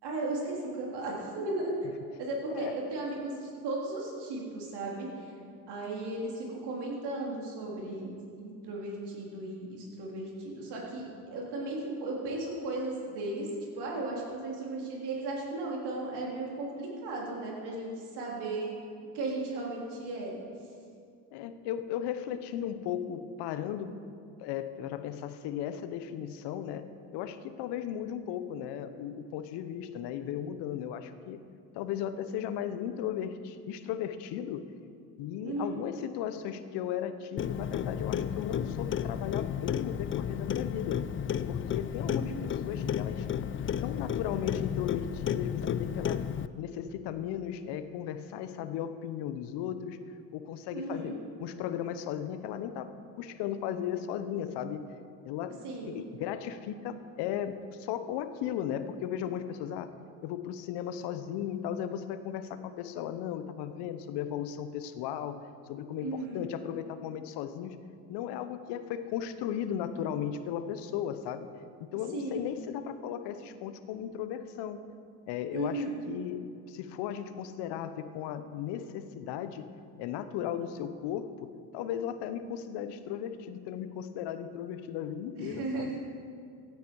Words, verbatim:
Ah, eu esqueci o que eu ia falar. Mas é porque eu tenho amigos de todos os tipos, sabe? Aí eles ficam comentando sobre introvertido e extrovertido. Só que eu também fico, eu penso coisas deles, tipo, ah, eu acho que eu sou extrovertido e eles acham que não. Então é meio complicado, né, pra gente saber o que a gente realmente é. É, eu, eu refletindo um pouco, parando para pensar se seria essa definição, né? Eu acho que talvez mude um pouco, né, o, o ponto de vista, né, e veio mudando. Eu acho que talvez eu até seja mais introverti, extrovertido e Uhum. algumas situações que eu era tímido, na verdade, eu acho que eu não soube trabalhar bem no decorrer da minha vida, porque tem algumas pessoas que elas são naturalmente introvertidas, você vê que ela necessita menos é, conversar e saber a opinião dos outros, ou consegue fazer Uhum. uns programas sozinha que ela nem está buscando fazer sozinha, sabe? Ela se Sim. gratifica é, só com aquilo, né? Porque eu vejo algumas pessoas, ah, eu vou para o cinema sozinho e tal, aí você vai conversar com a pessoa, ela, não, eu estava vendo sobre evolução pessoal, sobre como é importante Uhum. aproveitar momentos sozinhos. Não é algo que é- foi construído naturalmente pela pessoa, sabe? Então eu não sei nem Sim. se dá para colocar esses pontos como introversão. É, eu acho Uhum. que se for a gente considerar ver com a necessidade é, natural do seu corpo, talvez eu até me considere extrovertido, tendo me considerado introvertido a vida inteira, sabe?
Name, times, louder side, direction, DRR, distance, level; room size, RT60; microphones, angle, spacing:
voice 1, 0.0-1.8 2.2-5.3 5.7-13.5 13.8-18.8 19.1-20.3 35.4-35.8 42.0-42.6 50.7-51.2 55.6-56.1 66.0-66.5 72.1-72.5 75.5-76.1 85.4-86.0, right 2 dB, 65° right, -3 dB, 3.8 m, -36 dB
voice 2, 21.3-24.0 24.4-26.9 27.1-31.4 31.7-34.6 35.2-41.0 41.5-43.3 43.8-46.2 46.6-50.0 50.3-51.1 51.4-54.8 55.2-55.5 55.9-59.9 60.2-65.4 65.7-67.8 68.1-71.5 71.9-74.8 75.3-79.7 80.0-81.5 81.7-85.9, left 9 dB, 65° left, 11 dB, 1.0 m, -36 dB
Clock, 37.4-46.5, left 9 dB, 30° left, 0.5 m, -32 dB
16.0 x 9.1 x 4.7 m, 2.3 s
hypercardioid pair, 65°, 43 cm